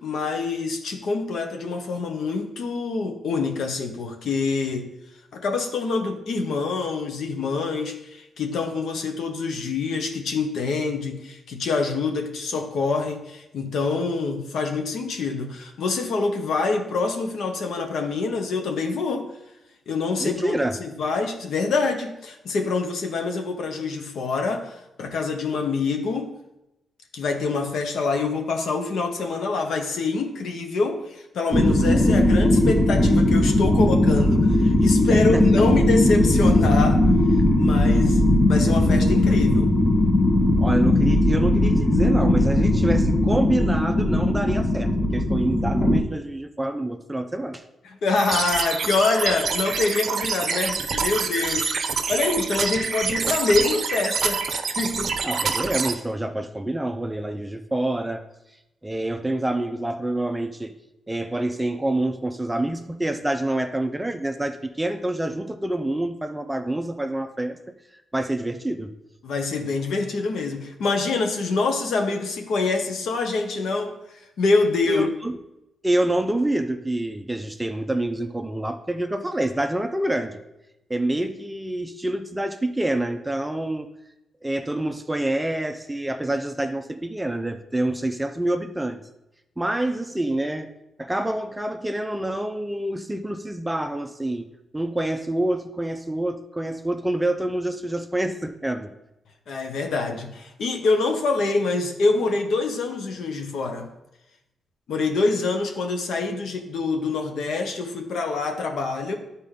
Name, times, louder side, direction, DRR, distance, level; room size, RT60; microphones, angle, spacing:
voice 1, 0.0-4.9 5.3-19.3 19.9-26.4 27.1-37.0 37.6-38.2 38.5-39.7 47.8-54.4 54.7-55.1 69.2-73.9 74.4-75.1 99.5-103.9 104.9-109.2, left 3 dB, 75° left, 5 dB, 1.0 m, -25 dB
voice 2, 20.2-20.8 35.1-35.4 40.6-47.6 55.2-58.2 58.8-60.7 61.1-67.6 68.1-68.9 74.9-75.4 75.8-80.4 80.9-83.9 84.4-89.0 89.6-90.7 91.0-94.4 94.7-98.9, right 1 dB, 10° right, 8 dB, 0.5 m, -27 dB
sound 1, 31.5-46.0, left 1 dB, 20° left, 0.8 m, -19 dB
sound 2, 48.2-55.9, right 5 dB, 50° right, 0.6 m, -26 dB
11.0 x 4.2 x 3.7 m, 0.90 s
cardioid pair, 110°, 0 cm